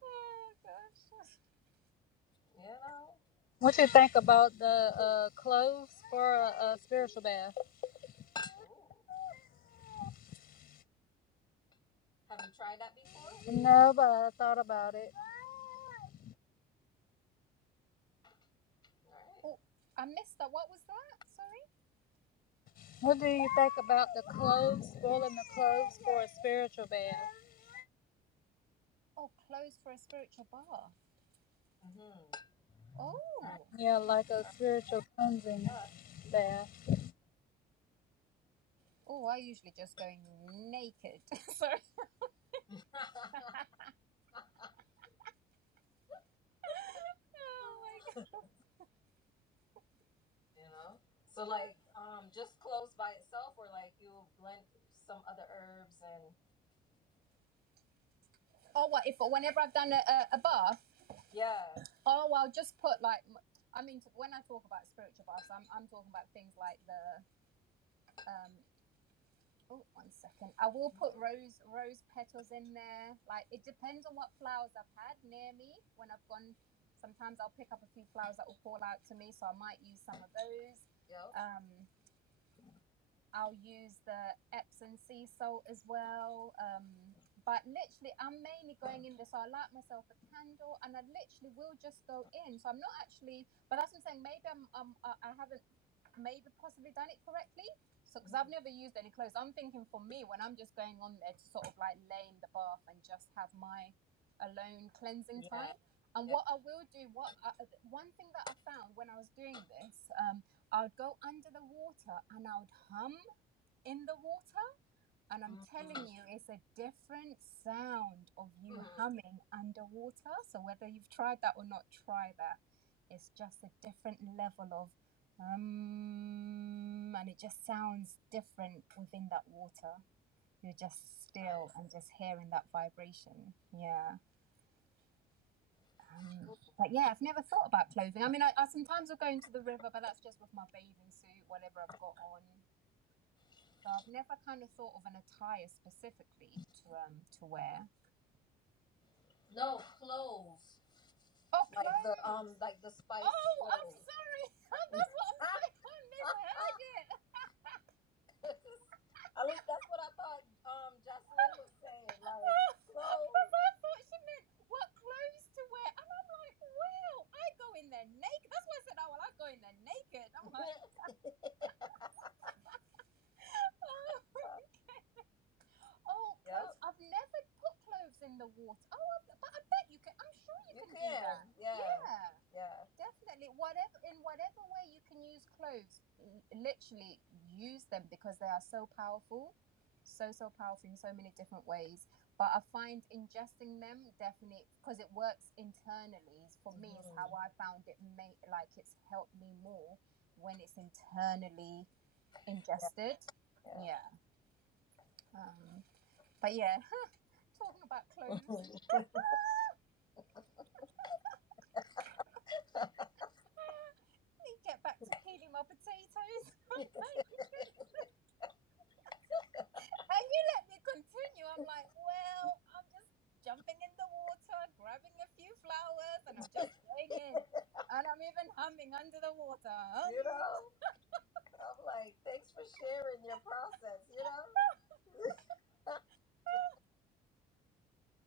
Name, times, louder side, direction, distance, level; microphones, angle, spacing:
voice 1, 0.0-1.4 19.4-19.6 20.0-21.7 29.2-30.9 32.9-33.6 39.1-42.6 43.3-43.9 45.2-45.3 46.6-48.4 48.8-48.9 50.8-50.9 51.5-51.7 58.6-61.3 61.8-63.4 63.7-67.2 68.3-68.6 69.7-76.5 77.0-80.8 81.3-81.9 83.3-87.1 87.5-90.0 90.3-93.4 93.7-95.6 96.1-97.7 98.1-103.9 104.4-105.8 106.1-110.4 110.7-113.3 113.8-114.8 115.3-117.4 117.6-122.6 123.1-123.5 123.8-124.9 125.4-130.0 130.6-134.2 136.0-136.5 136.8-142.6 143.8-145.7 146.0-146.1 146.4-146.6 146.9-147.9 151.5-152.3 153.2-157.0 157.3-157.8 159.1-159.6 161.3-161.6 162.1-170.7 171.0-171.1 171.6-171.7 172.4-172.8 173.4-175.2 175.7-181.4 181.7-182.3 183.0-185.9 186.2-189.5 190.1-192.0 192.4-198.7 199.1-200.0 200.4-201.9 202.5-203.2 203.7-204.1 205.3-205.8 206.4-207.1 207.6-208.5 208.9-209.7 211.0-211.4 213.6-213.9 214.4-215.0 215.3-217.2 217.5-217.6 217.9-218.0 219.8-223.0 223.4-227.4 227.9-231.2 233.3-233.4 234.2-234.8 236.5-236.8, right 13 dB, 70° right, 5.2 m, -41 dB
voice 2, 2.5-3.2 8.3-9.0 12.3-13.4 18.2-18.4 19.1-19.4 31.8-32.5 32.8-33.6 34.0-34.5 35.6-35.9 40.0-40.1 42.7-43.6 44.3-44.7 46.1-46.2 46.7-46.8 47.6-48.3 50.6-51.0 51.3-54.7 55.1-56.3 61.3-61.8 65.4-65.5 68.2-68.3 78.2-78.3 80.1-80.3 81.1-81.3 82.6-82.8 88.8-89.0 98.2-98.4 105.3-105.7 106.3-106.4 107.3-107.4 108.5-108.6 109.5-109.6 115.5-116.1 118.7-119.0 131.4-131.7 136.2-136.6 141.9-142.0 143.5-143.9 146.5-146.6 149.5-151.1 151.8-153.3 153.6-153.9 154.9-155.0 155.4-155.6 156.2-156.8 158.4-158.8 159.3-161.5 161.8-162.5 162.9-163.4 170.4-172.5 174.4-174.6 176.5-176.7 180.7-182.0 182.5-182.9 196.7-197.4 202.3-202.6 203.6-203.9 208.3-209.0 210.2-211.2 211.7-213.3 213.7-213.8 215.1-215.2 216.3-216.4 216.7-218.1 218.4-218.5 219.1-220.1 221.6-221.7 222.4-222.5 226.3-226.8 227.1-227.9 230.0-230.7 231.6-234.6 235.1-235.4 235.9-236.0, left 4 dB, 25° left, 6.2 m, -45 dB
voice 3, 3.6-7.9 9.1-9.4 9.7-10.1 13.4-16.3 22.8-27.4 27.7-27.8 33.8-35.8 36.2-37.1, left 11 dB, 60° left, 4.9 m, -30 dB
cardioid pair, 110°, 17 cm